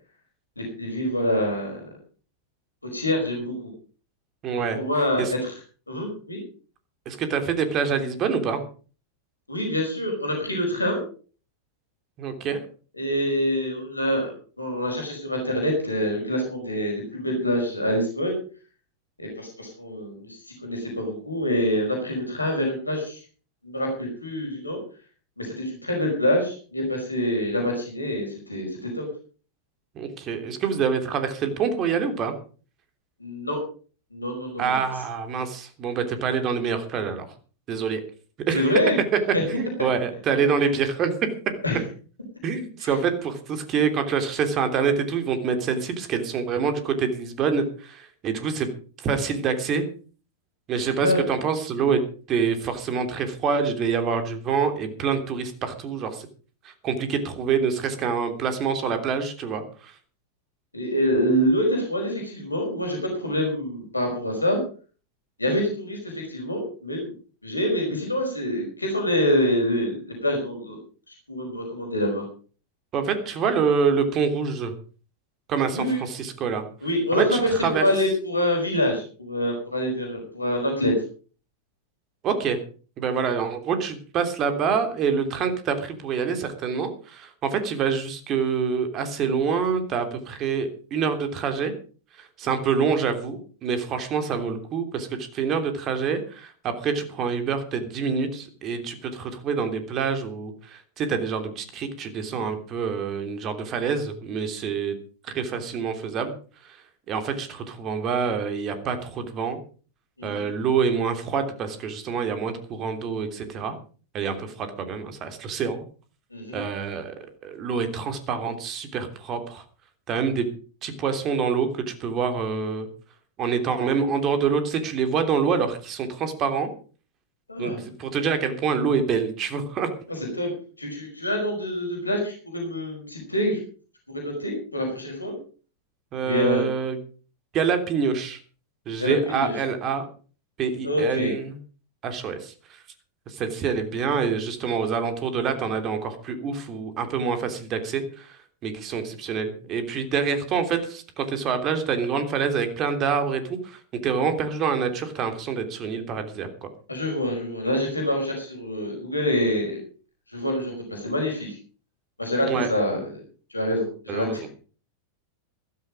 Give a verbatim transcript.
Les les livres, heu, au tiers, j'aime beaucoup. Et Ouais. pour moi, Est-ce, être... Mmh, oui? est-ce que tu as fait des plages à Lisbonne ou pas? Oui, bien sûr. On a pris le train Ok. et on a, on a cherché sur Internet euh, le classement des, des plus belles plages à Lisbonne. Et parce, parce qu'on ne s'y connaissait pas beaucoup. Et on a pris le train vers une plage, je ne me rappelle plus du nom, mais c'était une très belle plage. On y est passé la matinée et c'était, c'était top. Ok. Est-ce que vous avez traversé le pont pour y aller ou pas? Non, non, non, non, non. Ah, mince. Bon, bah, t'es pas allé dans les meilleures plages alors. Désolé. C'est vrai? Ouais, t'es allé dans les pires. Parce qu'en fait, pour tout ce qui est, quand tu vas chercher sur Internet et tout, ils vont te mettre celles-ci parce qu'elles sont vraiment du côté de Lisbonne. Et du coup, c'est facile d'accès. Mais je sais pas ce que t'en D'accord. penses. L'eau était forcément très froide, il devait y avoir du vent et plein de touristes partout. Genre, c'est compliqué de trouver ne serait-ce qu'un placement sur la plage, tu vois. Et, euh, l'eau était froide, effectivement. Moi, j'ai pas de problème par rapport à ça. Il y avait des touristes, effectivement, mais j'ai aimé. Mais sinon, c'est... quelles sont les, les, les plages dont dont je pourrais me recommander là-bas? En fait, tu vois le, le pont rouge, comme à San Oui, Francisco, là. oui, on En a fait, tu traversé pour aller traverses. pour un village, pour, un- pour aller vers, pour un athlète. Ok. Ben voilà, en gros, tu passes là-bas et le train que t'as pris pour y aller, certainement, en fait, il va jusque assez loin. T'as à peu près une heure de trajet. C'est un peu long, j'avoue, mais franchement, ça vaut le coup parce que tu te fais une heure de trajet. Après, tu prends un Uber, peut-être dix minutes, et tu peux te retrouver dans des plages où, tu sais, t'as des genres de petites criques, tu descends un peu euh, une genre de falaise, mais c'est très facilement faisable. Et en fait, tu te retrouves en bas, euh, il n'y a pas trop de vent. Mhm. Euh, l'eau est moins froide parce que justement, il y a moins de courant d'eau, et cetera. Elle est un peu froide quand même, hein, ça reste l'océan. Mhm. Euh, L'eau est transparente, super propre. T'as même des petits poissons dans l'eau que tu peux voir euh, en étant même en dehors de l'eau. Tu sais, tu les vois dans l'eau alors qu'ils sont transparents. Donc, Ah, pour te dire à quel point l'eau est belle, tu vois. ah, c'est top. Tu, tu, tu as un nom de, de, de plage que tu pourrais me me citer, que je, je pourrais noter pour la prochaine fois? Ou bien Euh, Galapignoche. Galapagos. Ok. G A L A P I N H O S. Celle-ci, elle est bien. Et justement, aux alentours de là, t'en as des encore plus ouf ou un peu moins facile d'accès, mais qui sont exceptionnels. Et puis derrière toi, en fait, quand t'es sur la plage, t'as une grande falaise avec plein d'arbres et tout. Donc t'es vraiment perdu dans la nature. T'as l'impression d'être sur une île paradisiaque, quoi. Ah, je vois, je vois. Là, j'ai fait ma recherche sur euh, Google et je vois le genre de place. C'est magnifique. Bah, j'ai raté Ouais, ça. Tu as raison, j'ai t'as raison. raté.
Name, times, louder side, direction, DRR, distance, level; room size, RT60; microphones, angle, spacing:
voice 1, 0.6-1.8 2.9-3.7 4.7-5.5 5.9-6.4 9.5-11.0 13.0-18.4 19.2-20.4 20.6-23.2 23.6-24.8 25.4-29.1 33.2-33.6 34.1-34.7 38.5-39.0 39.3-39.4 41.6-41.8 42.8-42.9 51.0-51.4 60.7-64.6 65.4-67.1 67.4-70.8 71.1-72.2 75.7-76.0 76.8-80.9 110.2-110.5 116.3-116.6 127.5-127.8 130.4-130.5 130.8-133.6 134.1-135.3 136.2-136.6 139.0-139.5 140.8-141.3 156.9-159.8 160.3-161.6 162.2-163.0 163.5-164.4, equal, 85° left, 1 dB, 5.1 m, -26 dB
voice 2, 4.4-4.8 5.2-5.3 7.0-8.6 12.2-12.6 29.9-32.3 34.6-37.3 37.7-38.0 38.5-38.7 39.5-41.1 42.4-48.7 49.0-49.8 50.7-52.0 52.3-56.3 56.6-59.9 72.9-74.7 75.5-76.6 77.1-77.8 82.2-82.6 83.0-91.7 92.2-104.9 105.2-106.3 107.1-109.6 110.2-113.8 114.1-115.8 116.5-117.1 117.4-119.6 120.1-120.5 120.8-122.9 123.4-126.7 127.6-129.9 136.1-137.0 137.5-138.4 138.9-140.1 140.6-141.6 142.0-142.5 143.3-148.4 148.6-156.7 162.5-162.7 164.1-164.4, right 6 dB, 30° right, 8 dB, 3.2 m, -26 dB
15.0 x 13.0 x 5.1 m, 0.39 s
figure-of-eight pair, 90°, 0 cm